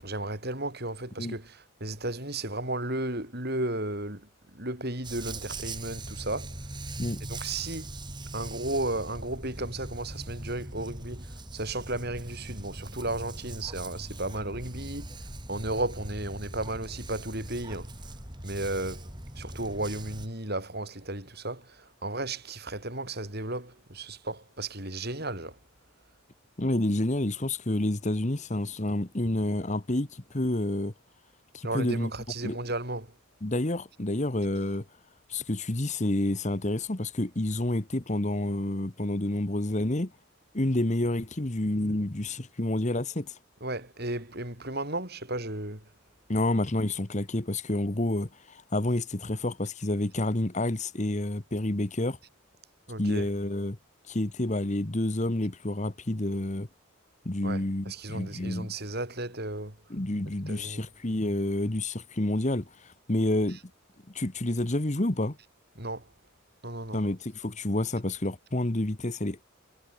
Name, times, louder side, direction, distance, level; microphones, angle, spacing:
voice 1, 0.0-6.6 7.2-8.0 8.3-15.2 15.5-17.9 18.4-19.1 19.3-25.6 31.6-33.1 43.6-45.8 52.9-53.3 57.4-59.8 60.5-60.8 65.8-66.1 66.6-67.0, right 2 dB, 50° right, 7.8 m, -34 dB
Dog, 5.0-20.3, right 2 dB, 20° right, 5.0 m, -41 dB
voice 2, 26.6-30.9 31.5-32.1 32.4-32.6 33.4-34.8 35.3-40.1 40.5-43.4 46.3-52.2 53.0-53.8 54.1-56.7 57.2-58.7 59.9-63.6 64.1-65.4 66.9-69.4, left 1 dB, 35° left, 1.3 m, -29 dB
head